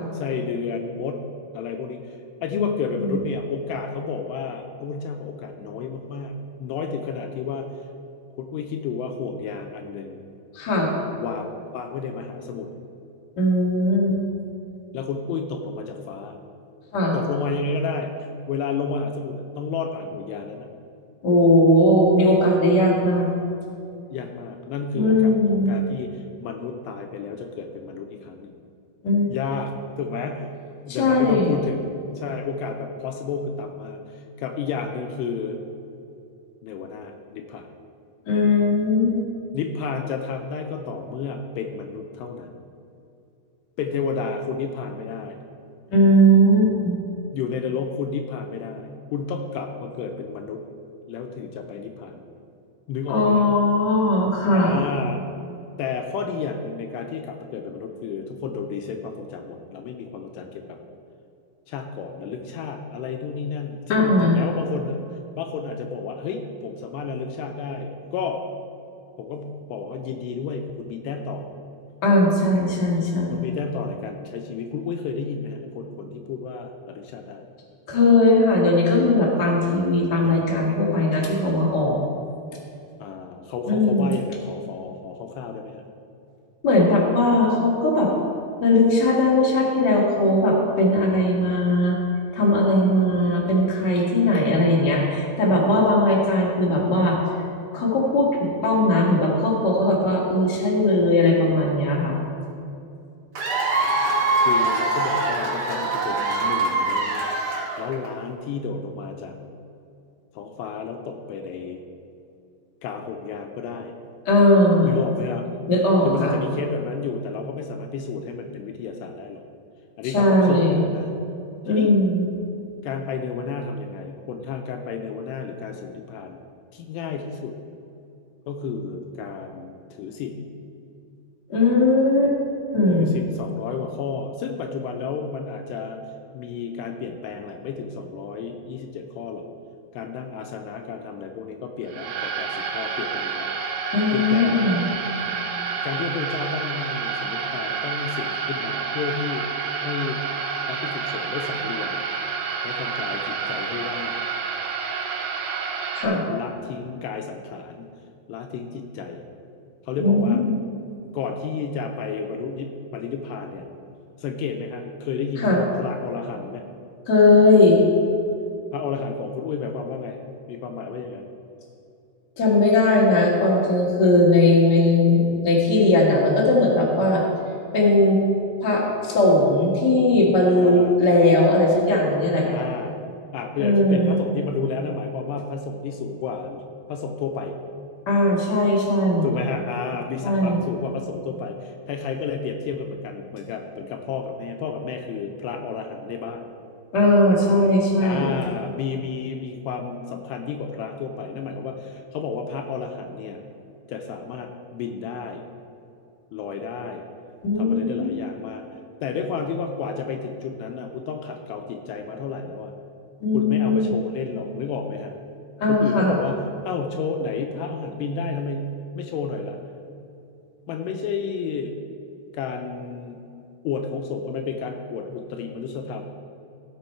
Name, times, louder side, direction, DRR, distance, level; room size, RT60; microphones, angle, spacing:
voice 1, 0.1-1.3 1.5-7.7 8.4-10.2 11.2-12.7 14.9-16.4 17.1-20.7 24.1-28.6 29.3-30.5 30.8-35.6 36.6-37.7 39.5-42.5 43.8-45.4 47.3-50.6 51.1-52.2 52.9-53.5 54.5-55.2 55.8-60.8 61.7-65.0 65.3-68.4 69.2-71.5 73.3-77.4 83.0-85.8 104.4-107.2 107.8-109.4 110.3-111.8 112.8-113.9 114.8-115.5 116.0-119.4 120.0-121.1 121.7-121.9 122.8-126.4 126.7-127.6 128.5-130.6 132.9-136.0 136.3-139.5 139.9-143.5 144.1-144.9 145.8-149.5 149.8-150.2 150.7-152.0 152.6-154.2 156.3-157.9 158.3-159.3 159.9-160.4 161.1-163.7 164.2-166.7 168.7-170.2 170.5-171.3 180.5-181.0 182.4-183.0 183.3-186.6 186.9-187.6 189.2-196.5 198.0-203.4 203.9-205.4 206.3-207.0 207.6-208.7 209.0-212.7 213.3-215.1 215.7-219.6 220.7-221.8 222.3-223.2 223.6-226.0, left 5 dB, 80° left, 4 dB, 2.6 m, -31 dB
voice 2, 10.5-10.9 13.4-14.2 16.9-17.1 21.2-23.3 24.9-25.7 29.0-29.3 31.0-31.5 38.3-39.2 45.9-46.9 53.1-54.8 63.9-64.4 72.0-73.4 77.9-82.0 83.7-84.2 86.6-88.1 88.6-92.0 92.3-97.2 97.7-102.1 114.2-115.0 115.7-116.3 120.1-120.8 121.6-122.3 131.5-132.3 132.7-133.2 143.9-144.9 155.9-156.2 160.0-160.6 165.4-165.6 167.1-167.8 172.4-177.2 177.7-178.2 178.6-182.5 183.6-184.2 188.1-189.3 190.2-190.7 196.9-198.4 207.4-208.2 213.2-213.9 215.6-216.2, left 2 dB, 55° left, -3 dB, 1.1 m, -19 dB
Cheering / Applause / Crowd, 103.4-108.1, right 2 dB, 45° right, 3.1 m, -23 dB
sound 1, 141.9-156.0, right 5 dB, 75° right, 2.5 m, -29 dB
16.5 x 6.2 x 4.5 m, 2.6 s
omnidirectional pair, 5.2 m